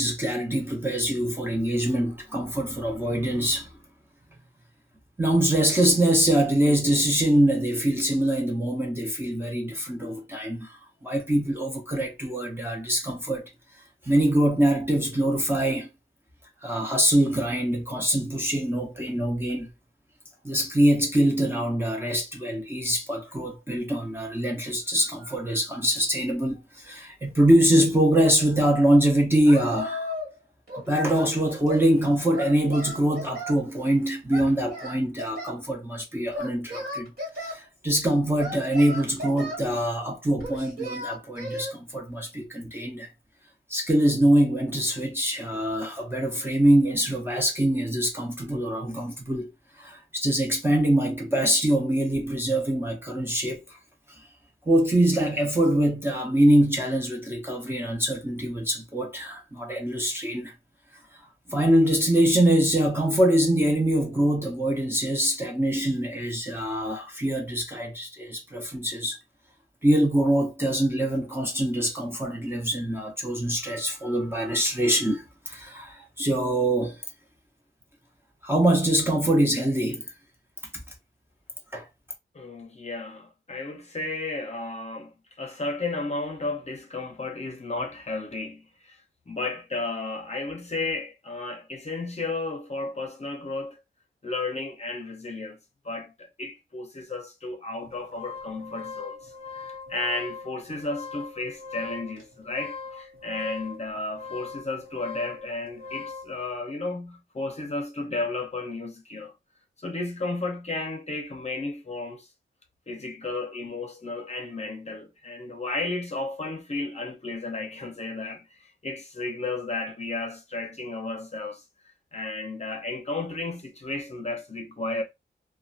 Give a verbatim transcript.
This clarity prepares you for engagement, comfort for avoidance. Nouns restlessness uh, delays decision. They feel similar in the moment, they feel very different over time. Why people overcorrect toward uh, discomfort. Many growth narratives glorify uh, hustle, grind, constant pushing, no pain, no gain. This creates guilt around uh, rest when ease, but growth built on uh, relentless discomfort is unsustainable. It produces progress without longevity. Uh, a paradox worth holding. Comfort enables growth up to a point. Beyond that point, uh, comfort must be uninterrupted. Discomfort uh, enables growth uh, up to a point. Beyond that point, discomfort must be contained. Skill is knowing when to switch. Uh, a better framing instead of asking, is this comfortable or uncomfortable? Is this expanding my capacity or merely preserving my current shape? Growth feels like effort with uh, meaning, challenge with recovery, and uncertainty with support, not endless strain. Final distillation is uh, comfort isn't the enemy of growth, avoidance is, stagnation is uh, fear disguised as preferences. Real growth doesn't live in constant discomfort, it lives in uh, chosen stretch followed by restoration. So, how much discomfort is healthy? Mm, yeah, I would say um a certain amount of discomfort is not healthy, but uh, I would say uh, essential for personal growth, learning, and resilience. But it pushes us to out of our comfort zones and forces us to face challenges, right? And uh, forces us to adapt, and it's uh, you know forces us to develop a new skill. So discomfort can take many forms: physical, emotional, and mental. And while it's often feel unpleasant, I can say that it signals that we are stretching ourselves and uh, encountering situations that require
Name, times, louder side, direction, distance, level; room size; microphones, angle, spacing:
voice 1, 0.0-3.7 5.2-13.4 14.0-15.9 16.6-19.7 20.4-30.1 30.9-37.1 37.4-43.1 43.7-49.5 49.8-53.6 54.7-60.5 61.5-69.2 69.8-77.0 78.4-80.0 81.7-81.8, right 1 dB, 10° right, 0.6 m, -24 dB
Singing, 29.4-30.4 30.7-31.9 32.3-33.6 34.3-35.6 36.3-37.6 38.4-39.7 40.4-41.7, equal, 50° right, 1.5 m, -35 dB
voice 2, 82.3-93.8 94.2-95.6 95.8-109.3 109.8-112.3 112.9-121.6 122.1-125.0, left 2 dB, 35° left, 0.7 m, -33 dB
sound 1, 97.9-106.3, left 5 dB, 80° right, 0.9 m, -40 dB
2.8 x 2.2 x 2.4 m
wide cardioid pair, 120°, 20 cm